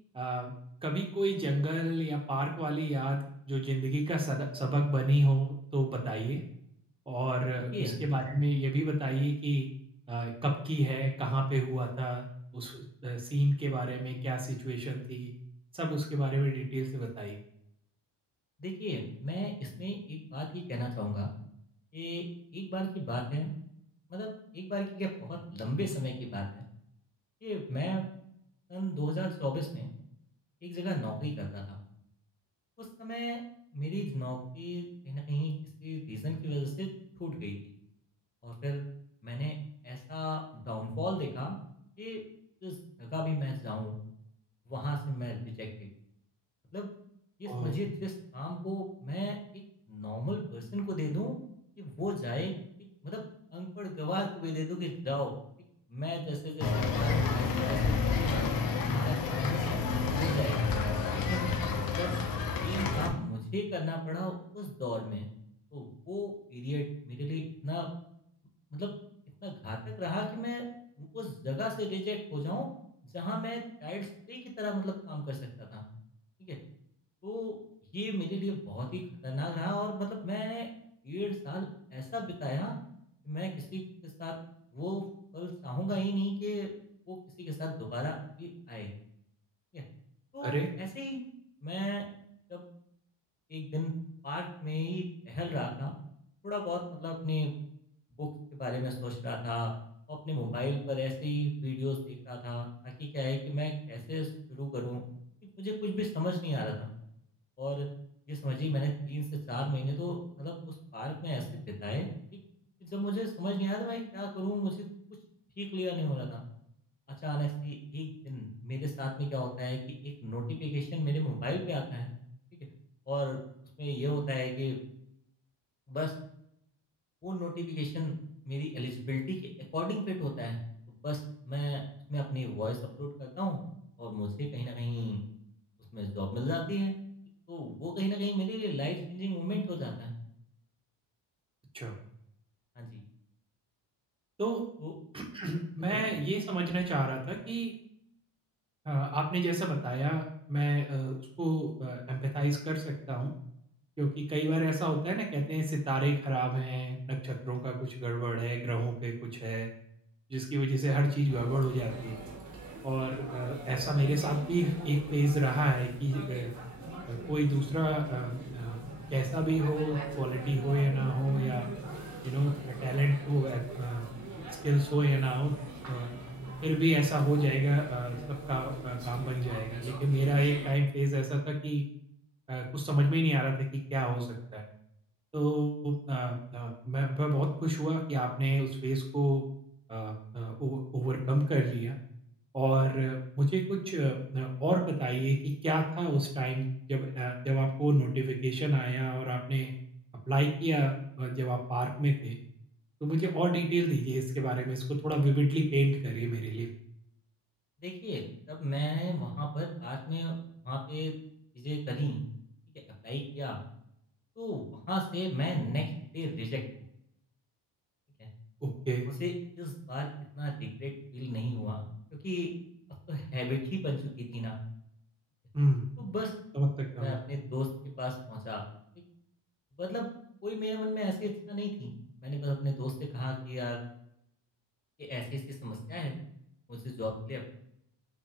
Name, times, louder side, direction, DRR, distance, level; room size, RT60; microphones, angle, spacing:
voice 1, 0.1-0.5 0.8-3.2 3.5-6.4 7.1-9.7 10.1-12.2 12.5-15.3 15.7-17.4 47.5-47.7 90.4-90.7 141.7-141.9 144.4-144.6 145.1-147.7 148.9-153.3 154.0-159.7 160.3-162.2 162.8-166.5 167.1-168.8 169.1-171.7 172.2-174.1 174.5-175.5 175.9-176.1 176.6-178.2 178.5-181.8 182.5-183.5 183.9-184.6 185.3-189.4 189.9-192.0 192.5-199.7 200.3-202.4 203.0-206.7 218.6-219.1 225.5-225.8 226.5-227.2, right 1 dB, 10° right, 2 dB, 0.7 m, -30 dB
voice 2, 7.5-8.0 18.6-21.3 21.9-22.2 22.5-23.5 24.1-26.6 27.4-28.0 28.7-29.9 30.6-31.8 32.8-33.4 33.7-35.5 35.8-36.9 37.2-37.7 38.4-38.8 39.2-39.5 39.8-41.6 42.0-42.2 42.6-44.0 44.7-45.9 46.7-46.9 47.4-49.4 49.9-51.4 51.8-52.5 53.0-53.2 53.5-55.3 55.9-58.4 58.8-59.6 59.9-60.7 61.1-61.5 62.0-62.1 62.6-65.3 65.7-67.9 68.7-68.9 69.4-70.6 71.0-72.7 73.1-75.8 76.4-76.6 77.2-77.5 77.9-80.7 81.0-81.6 81.9-82.7 83.2-84.3 84.7-85.0 85.3-86.7 87.1-88.9 89.7-89.8 90.3-91.2 91.6-92.1 92.5-92.6 93.5-93.9 94.2-96.0 96.4-97.5 98.2-98.3 98.6-99.7 100.1-105.0 105.6-106.9 107.6-107.9 108.3-112.1 112.8-114.9 115.6-116.4 117.2-122.1 122.5-122.7 123.1-123.4 123.8-124.8 125.9-126.1 127.2-128.1 128.5-129.4 129.7-130.6 130.9-131.8 132.1-133.6 134.0-135.2 135.9-136.9 137.5-140.1 142.8-143.0 144.8-144.9 145.9-146.2 207.8-210.3 210.6-211.1 211.5-212.2 213.0-213.6 214.4-216.6 218.2-218.3 219.1-220.1 220.3-221.8 222.2-222.5 223.1-224.6 226.0-226.3 227.0-227.7 228.0-228.6 229.8-230.1 230.4-231.9 232.2-233.8 235.0-236.1 236.7-237.5, equal, 20° left, 1 dB, 0.8 m, -35 dB
sound 1, 56.6-63.1, left 4 dB, 50° left, 0.6 m, -30 dB
sound 2, 161.3-180.7, right 2 dB, 40° right, 0.9 m, -42 dB
5.4 x 2.3 x 2.8 m, 0.69 s
cardioid pair, 115°, 46 cm